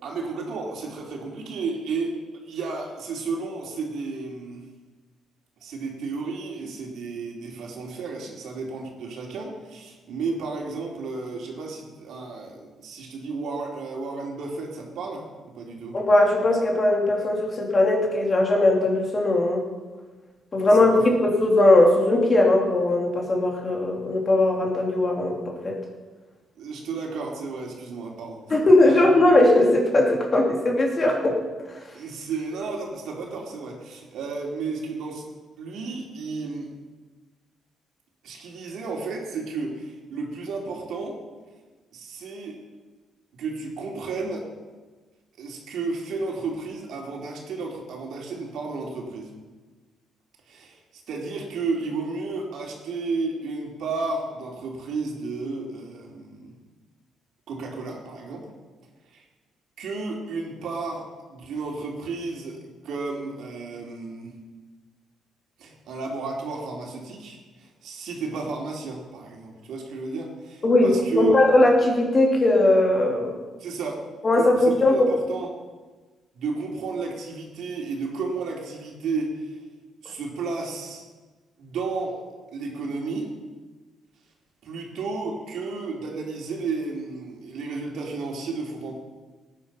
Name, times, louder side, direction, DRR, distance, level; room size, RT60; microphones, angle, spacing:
voice 1, 0.0-2.2 2.4-4.6 5.6-16.0 20.7-21.2 26.6-29.1 31.9-35.3 35.6-36.7 38.2-41.2 41.9-42.6 43.4-44.5 45.4-49.3 50.5-50.8 51.1-56.5 57.5-58.5 59.1-59.3 59.8-61.0 61.3-64.4 65.6-71.4 73.6-74.0 74.3-75.5 76.3-79.6 80.0-81.0 81.6-82.2 82.5-83.3 84.6-89.0, right 4 dB, 70° right, 0 dB, 3.4 m, -32 dB
voice 2, 15.9-19.6 20.5-25.8 28.5-31.4 31.7-31.8 70.6-73.4 74.2-75.1, left 2 dB, 30° left, 0 dB, 2.9 m, -19 dB
18.0 x 10.0 x 5.7 m, 1.3 s
cardioid pair, 125°, 0 cm